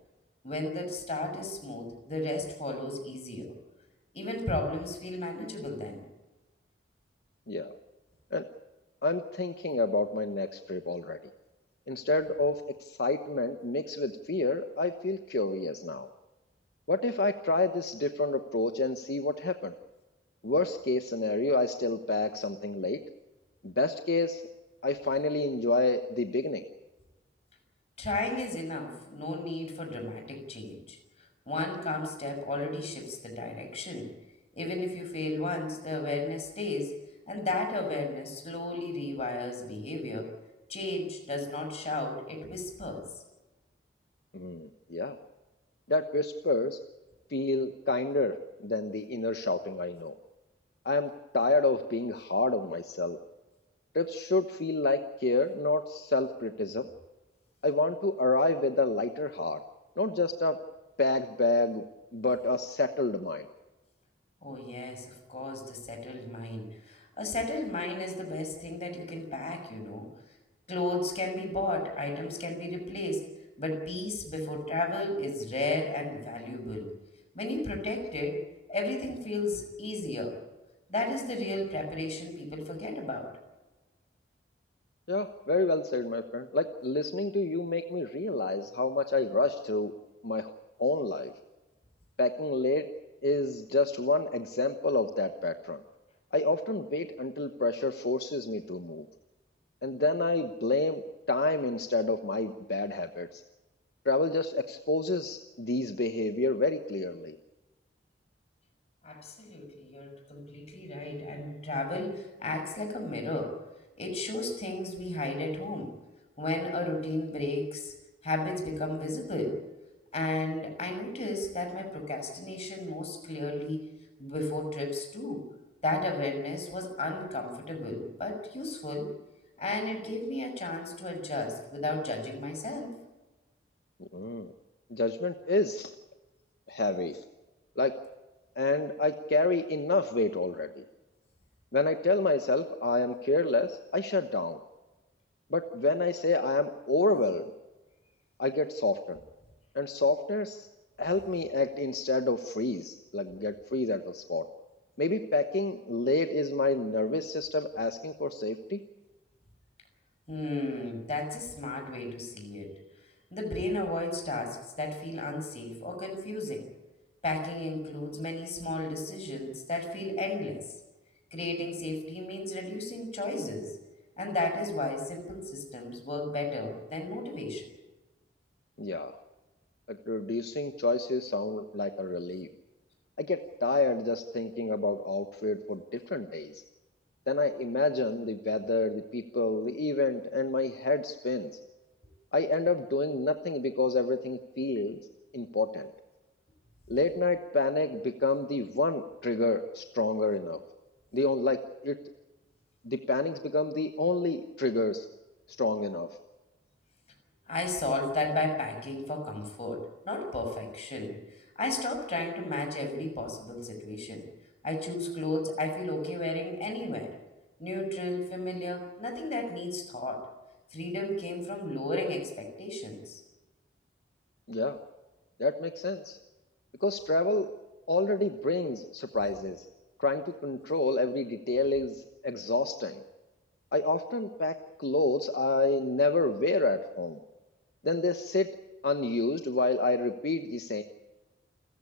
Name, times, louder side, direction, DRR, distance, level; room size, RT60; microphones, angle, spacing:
voice 1, 0.4-3.5 4.1-6.0 28.0-31.0 31.5-34.1 34.5-37.0 37.3-40.3 40.7-43.0 64.4-70.1 70.7-73.2 73.6-76.9 77.3-78.4 78.7-80.4 80.9-83.3 109.0-113.6 114.0-115.9 116.4-117.9 118.2-119.6 120.1-123.8 124.2-125.4 125.8-129.1 129.6-132.9 160.3-162.7 163.3-166.7 167.2-170.7 171.3-173.7 174.2-177.7 207.5-214.2 214.6-217.1 217.6-220.3 220.7-223.2, left 2 dB, 40° left, 5 dB, 6.5 m, -34 dB
voice 2, 7.5-7.8 8.3-8.4 9.0-11.2 11.9-16.1 16.9-19.7 20.4-23.0 23.6-24.4 24.8-26.6 44.3-45.2 45.9-46.8 47.3-48.4 48.6-50.1 50.8-53.2 53.9-56.9 57.6-59.6 60.0-60.6 61.0-61.9 62.1-63.5 85.1-89.9 90.2-90.5 90.8-91.3 92.2-92.8 93.2-95.8 96.3-99.1 99.8-101.0 101.3-103.4 104.0-107.4 134.0-134.5 134.9-135.9 136.7-137.2 137.8-137.9 138.6-140.8 141.7-144.6 145.5-147.5 148.4-149.2 149.7-150.7 151.0-154.4 155.0-158.8 178.8-179.2 179.9-182.5 183.2-186.6 187.3-191.5 192.3-195.0 195.3-195.9 196.9-200.6 201.1-201.6 201.8-201.9 202.8-205.1 205.6-206.2 224.5-224.8 225.4-226.2 226.8-227.5 227.9-229.7 230.0-233.0 233.7-234.5 234.8-237.2 237.8-238.5 238.8-240.8, left 2 dB, 65° left, 8 dB, 1.1 m, -28 dB
29.0 x 15.0 x 8.6 m, 1.1 s
head